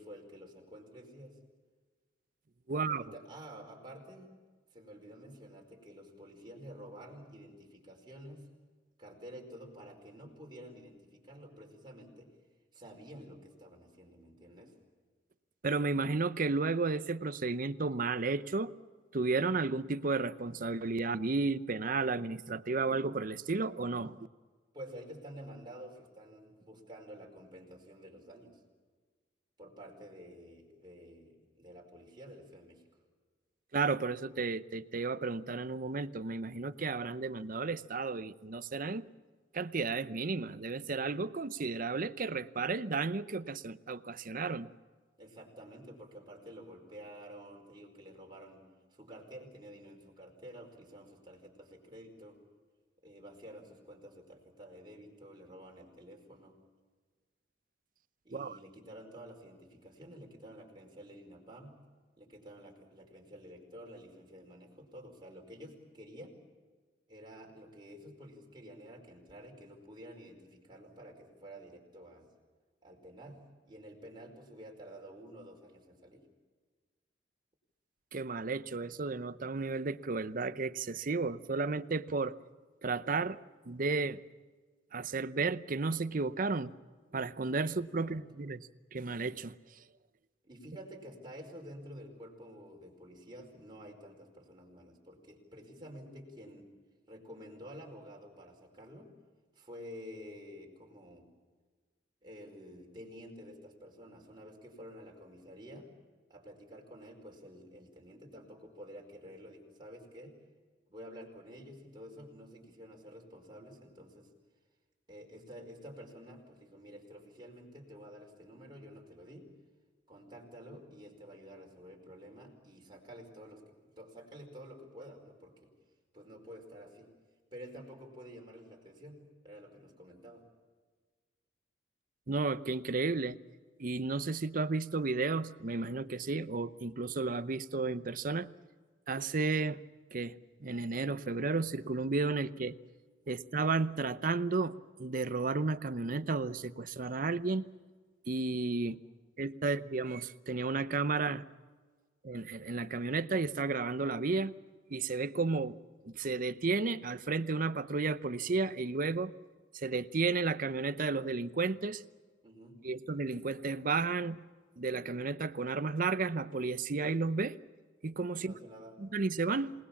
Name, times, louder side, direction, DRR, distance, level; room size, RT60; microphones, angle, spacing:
voice 1, 0.0-1.4 2.7-4.3 4.7-8.5 9.0-12.4 12.7-14.8 24.7-28.6 29.6-32.8 45.2-52.4 53.0-56.6 58.2-61.8 62.2-66.3 67.1-72.3 72.8-73.4 73.7-76.2 87.6-88.2 90.4-96.7 97.1-99.1 99.5-101.3 102.2-105.9 106.3-110.4 110.9-114.3 115.1-119.5 120.1-125.7 126.1-127.1 127.5-130.5 162.4-162.8 168.3-169.0, equal, 25° right, 0 dB, 4.9 m, -50 dB
voice 2, 2.7-3.0 15.6-18.7 19.1-24.2 33.7-39.0 39.5-44.7 58.3-58.6 78.1-82.3 82.8-83.4 83.7-84.2 84.9-86.7 87.1-88.6 88.9-89.6 132.3-133.4 133.8-138.5 139.1-139.8 140.1-142.8 143.3-147.7 148.3-149.0 149.4-151.4 152.2-154.5 154.9-155.8 156.0-159.3 159.7-162.0 162.8-164.4 164.8-167.5 168.0-168.5 169.0-169.7, right 3 dB, 45° right, 14 dB, 0.7 m, -33 dB
27.5 x 19.5 x 7.2 m, 1.5 s
head